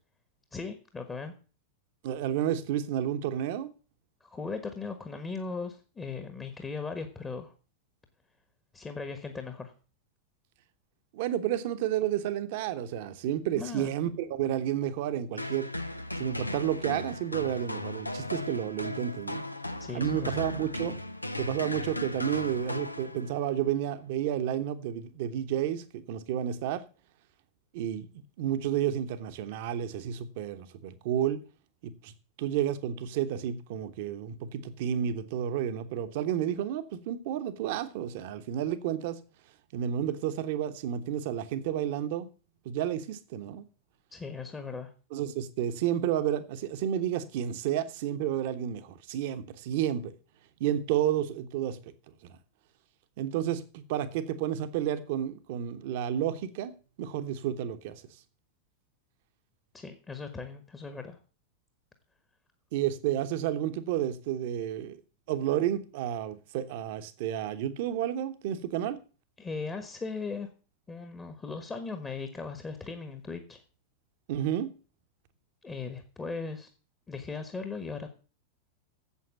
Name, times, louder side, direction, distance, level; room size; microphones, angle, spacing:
voice 1, 0.5-1.3 4.2-7.5 8.7-9.7 13.6-13.9 19.8-20.5 44.1-44.9 59.7-61.2 69.4-70.5 70.9-73.6 75.6-76.7 77.1-78.1, left 4 dB, 15° left, 1.3 m, -38 dB
voice 2, 2.0-3.7 11.1-15.7 16.2-19.5 19.9-21.0 21.4-26.8 27.7-28.1 28.4-31.4 31.8-32.1 32.4-39.2 39.7-42.3 42.6-43.7 45.1-50.1 50.6-51.8 52.2-52.4 53.2-58.0 62.7-65.0 65.3-69.0 74.3-74.7, right 10 dB, 50° right, 1.1 m, -31 dB
sound 1, 15.4-23.5, left 1 dB, 85° left, 0.7 m, -36 dB
8.4 x 7.6 x 8.2 m
figure-of-eight pair, 90°, 0 cm